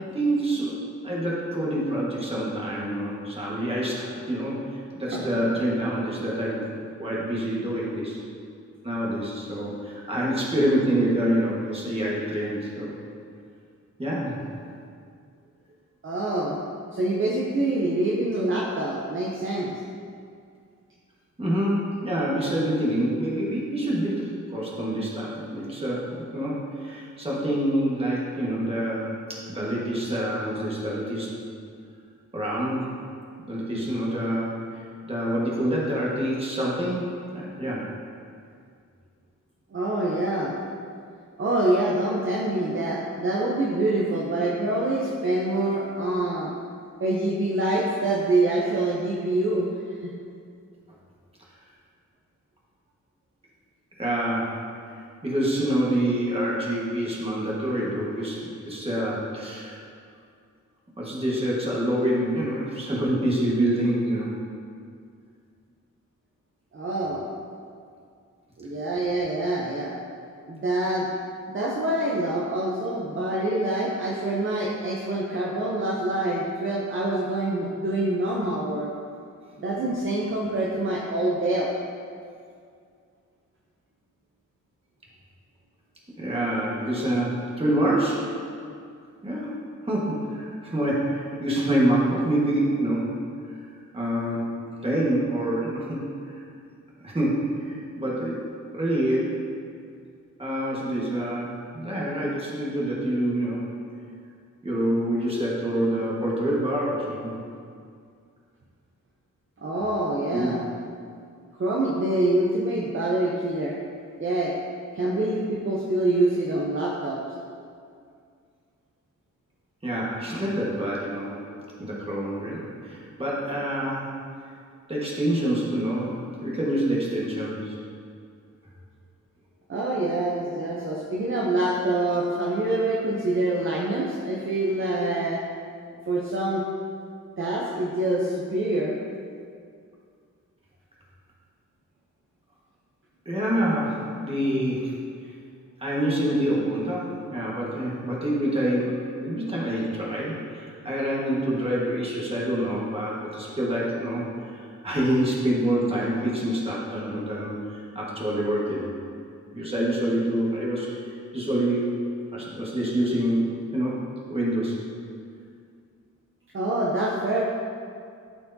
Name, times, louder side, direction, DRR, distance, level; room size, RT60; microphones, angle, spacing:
voice 1, 0.0-6.7 7.0-8.2 8.8-12.9 14.0-14.5 21.4-31.3 32.3-32.9 33.5-37.9 54.0-54.6 55.2-59.8 61.0-64.4 86.2-88.3 89.2-89.5 89.8-93.2 93.9-96.0 96.3-96.4 97.0-98.4 98.7-99.4 100.4-103.6 104.6-107.3 110.3-110.6 119.8-121.4 121.8-124.1 124.9-127.8 143.2-144.9 145.8-158.9 159.5-161.9 162.3-164.0 164.3-164.8, right 1 dB, 20° right, -5 dB, 1.4 m, -26 dB
voice 2, 5.1-5.5 16.0-16.6 16.9-19.7 39.7-40.5 41.4-46.5 47.0-49.7 50.0-50.1 66.7-67.2 68.6-69.9 70.5-71.1 71.5-78.9 79.6-81.7 109.6-110.7 111.6-113.7 114.2-114.5 114.9-117.2 129.7-135.4 136.1-136.6 137.4-139.0 166.5-167.4, right 2 dB, 40° right, -3 dB, 0.7 m, -25 dB
12.0 x 4.6 x 2.7 m, 2.3 s
wide cardioid pair, 165°, 31 cm